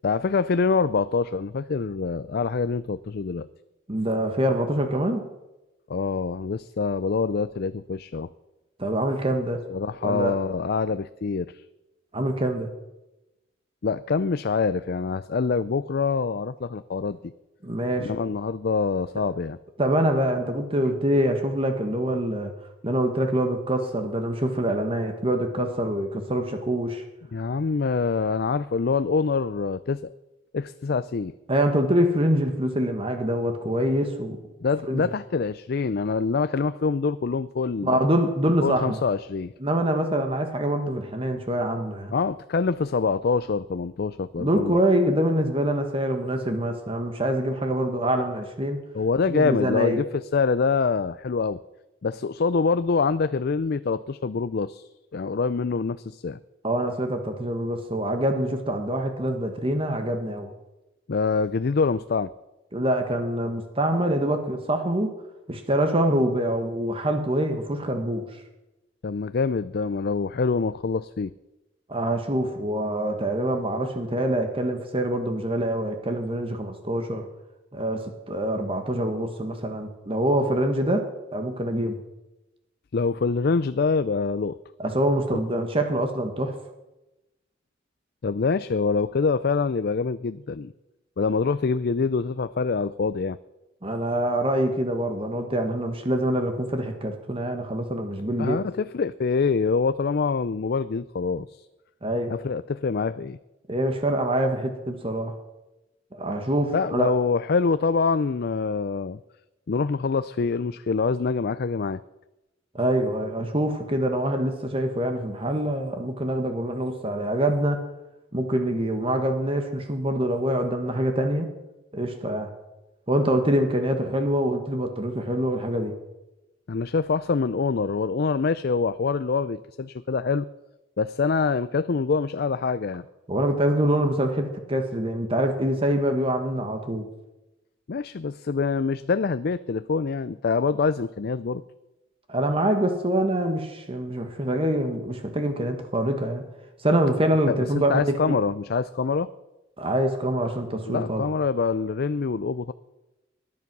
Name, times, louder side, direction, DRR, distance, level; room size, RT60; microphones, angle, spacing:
voice 1, 0.0-3.5 5.9-8.3 9.7-11.6 13.8-17.2 18.0-19.6 27.3-30.1 30.5-31.3 34.6-38.0 38.6-39.5 42.1-44.8 48.9-50.0 50.3-51.6 52.0-56.4 61.1-62.3 69.0-71.3 82.9-84.5 88.2-90.7 91.2-93.4 98.4-101.6 102.3-103.4 106.7-109.2 109.7-112.0 126.7-130.5 131.0-133.0 137.9-141.6 147.5-149.3 150.9-152.7, left 4 dB, 55° left, 14 dB, 0.4 m, -25 dB
voice 2, 3.9-5.3 8.8-9.6 10.0-10.3 12.1-12.7 17.6-18.1 19.8-22.5 22.8-27.0 31.5-34.4 34.9-35.1 37.8-39.0 39.6-42.1 44.4-48.8 49.3-50.0 56.6-60.5 62.7-65.1 65.5-68.3 71.9-77.2 77.7-82.0 84.8-86.6 93.8-98.6 102.0-102.3 103.7-105.3 106.1-107.1 112.7-117.8 118.3-121.5 121.9-122.5 123.1-125.9 133.3-137.1 142.3-146.4 146.8-148.4 149.8-151.3, right 1 dB, 30° right, 6 dB, 1.5 m, -25 dB
20.0 x 11.0 x 6.1 m, 1.0 s
head